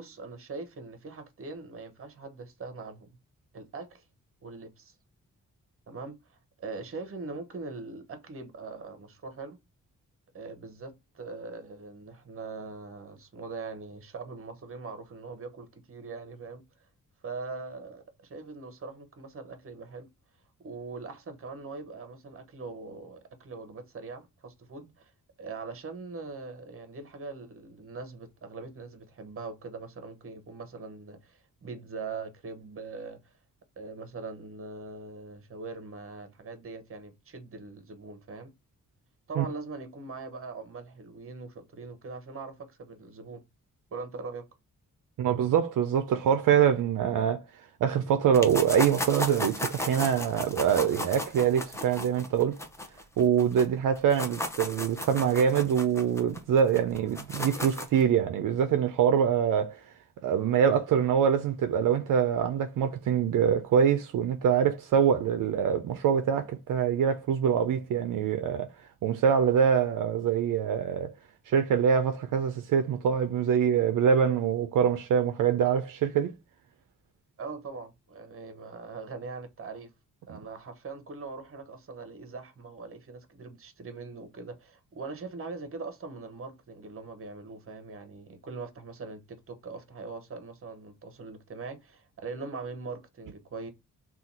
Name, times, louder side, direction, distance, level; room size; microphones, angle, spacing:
voice 1, 0.0-3.1 3.5-4.0 4.4-4.9 5.9-9.6 10.3-16.6 17.2-20.1 20.6-25.1 25.4-33.3 33.8-38.5 39.3-43.4 43.9-44.4 77.4-79.9 80.3-93.7, right 4 dB, 40° right, 0.8 m, -41 dB
voice 2, 45.2-47.4 47.8-52.6 53.2-59.8 60.2-68.7 69.0-71.1 71.5-76.3, right 8 dB, 70° right, 0.5 m, -24 dB
sound 1, 48.3-53.6 54.0-58.0, left 1 dB, 10° left, 0.6 m, -35 dB
2.8 x 2.3 x 3.7 m
cardioid pair, 90°, 33 cm